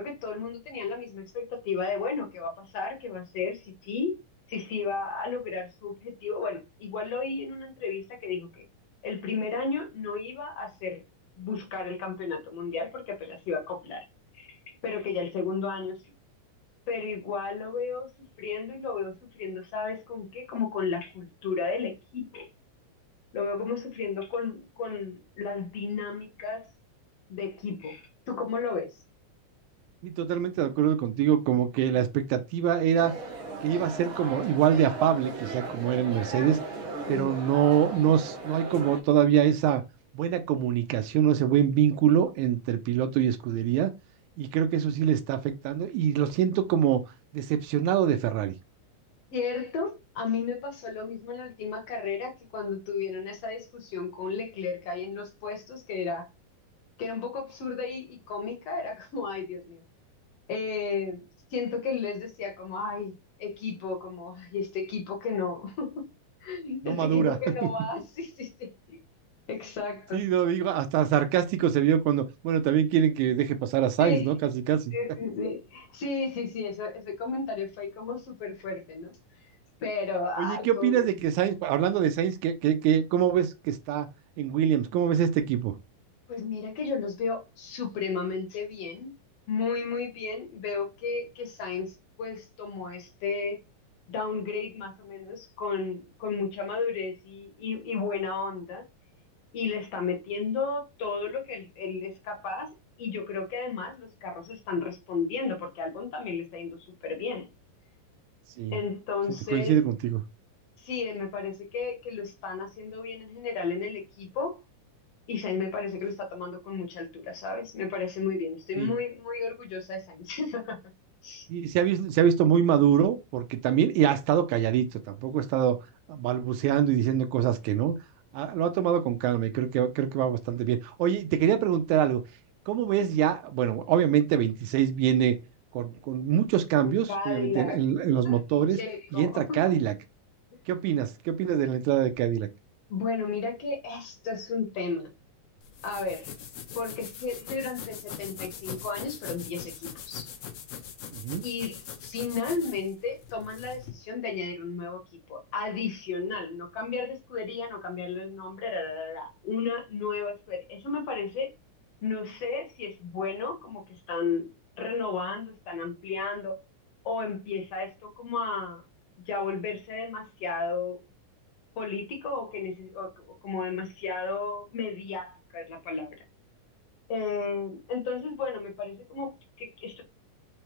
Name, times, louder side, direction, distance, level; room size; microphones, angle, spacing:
voice 1, 0.0-4.1 4.5-8.6 9.0-11.0 11.4-14.0 14.3-16.0 16.9-18.1 18.4-22.5 23.3-26.6 27.3-28.9 37.0-37.3 49.3-56.3 57.0-59.8 60.5-61.2 61.5-66.0 66.4-69.0 69.5-70.2 74.0-74.3 74.9-79.1 79.8-81.1 86.3-89.1 89.5-93.6 94.1-98.8 99.5-102.7 103.0-106.8 107.0-107.4 108.7-109.8 110.8-114.6 115.3-120.8 121.2-121.5 136.8-137.8 138.2-139.6 142.9-145.1 145.8-146.3 146.7-150.3 151.4-155.0 155.3-161.5 162.0-164.4 164.8-166.6 167.0-168.8 169.3-171.0 171.8-176.2 177.1-180.0, left 5 dB, 65° left, 1.6 m, -33 dB
voice 2, 30.0-33.1 33.6-36.6 37.1-39.8 40.1-43.9 44.4-47.0 47.3-48.5 66.8-67.7 70.1-74.9 80.4-84.1 84.4-85.8 108.6-108.8 109.5-110.2 118.8-119.0 121.5-125.8 126.1-127.9 128.3-132.2 132.7-135.4 135.7-138.8 139.1-139.9 140.7-142.5 151.1-151.4, right 9 dB, 80° right, 1.8 m, -25 dB
sound 1, 32.9-39.0, right 3 dB, 60° right, 1.4 m, -36 dB
sound 2, 145.6-153.9, left 9 dB, 80° left, 1.4 m, -42 dB
5.5 x 3.3 x 3.0 m
omnidirectional pair, 3.8 m